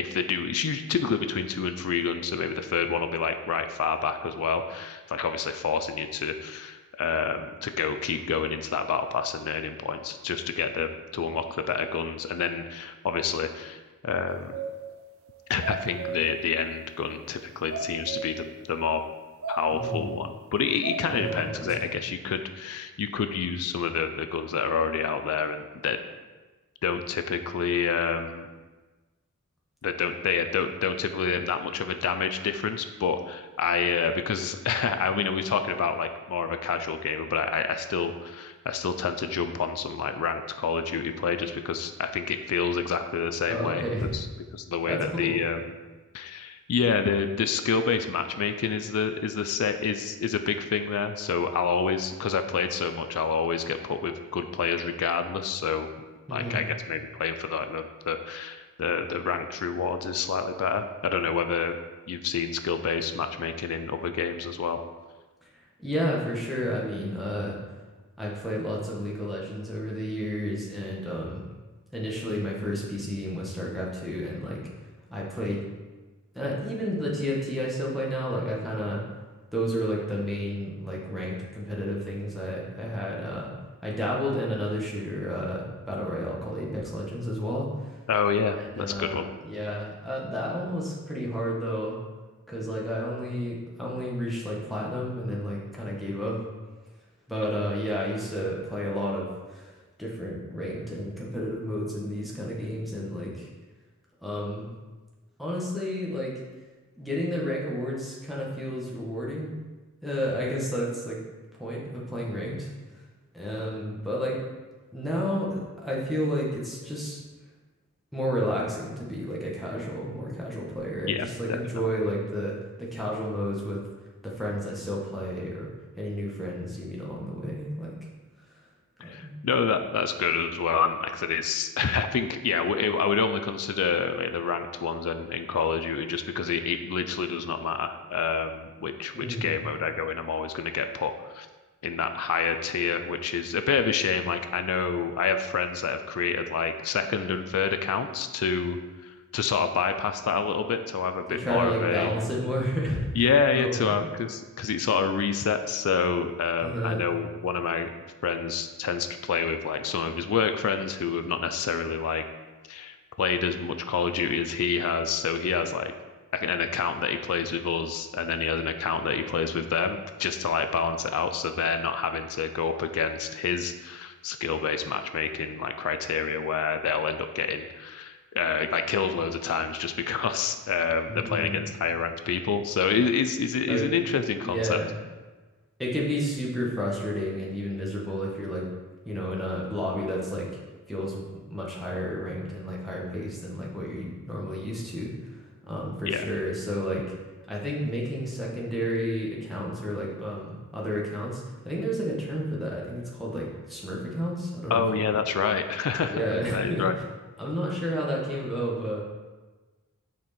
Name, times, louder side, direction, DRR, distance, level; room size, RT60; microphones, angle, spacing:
voice 1, 0.0-14.6 15.5-19.0 19.5-26.0 26.8-28.5 29.8-43.8 44.1-44.3 44.5-45.7 46.1-55.9 56.3-61.8 62.1-64.8 88.1-89.2 121.0-121.6 129.0-141.5 141.8-152.1 153.2-157.9 158.2-162.2 162.7-165.9 166.3-184.8 196.1-196.2 204.7-206.9, left 6 dB, 85° left, 9 dB, 0.4 m, -28 dB
sound 1, 14.3-14.9 15.3-15.4 15.6-16.4 17.7-18.5 19.4-20.2 20.8-21.5, right 4 dB, 70° right, 0.7 m, -34 dB
voice 2, 19.8-20.1 21.1-21.7 43.5-44.1 44.9-45.4 56.3-56.7 65.8-67.6 68.2-71.5 71.9-74.6 75.1-75.6 76.3-79.0 79.5-83.5 83.8-88.0 88.5-92.0 92.5-96.3 97.3-99.7 100.0-103.5 104.2-104.7 105.4-106.3 107.0-109.5 110.0-111.2 111.6-112.7 113.3-114.4 114.9-117.2 118.1-123.8 124.2-125.7 126.0-127.9 129.0-129.3 139.1-139.5 151.4-153.1 153.5-154.1 156.6-157.0 181.1-181.7 183.7-183.9 184.4-185.0 185.8-188.6 189.1-190.5 190.9-197.0 197.5-205.1 206.1-206.8 207.4-209.0, equal, ahead, -5 dB, 1.2 m, -31 dB
6.1 x 4.4 x 4.2 m, 1.2 s
head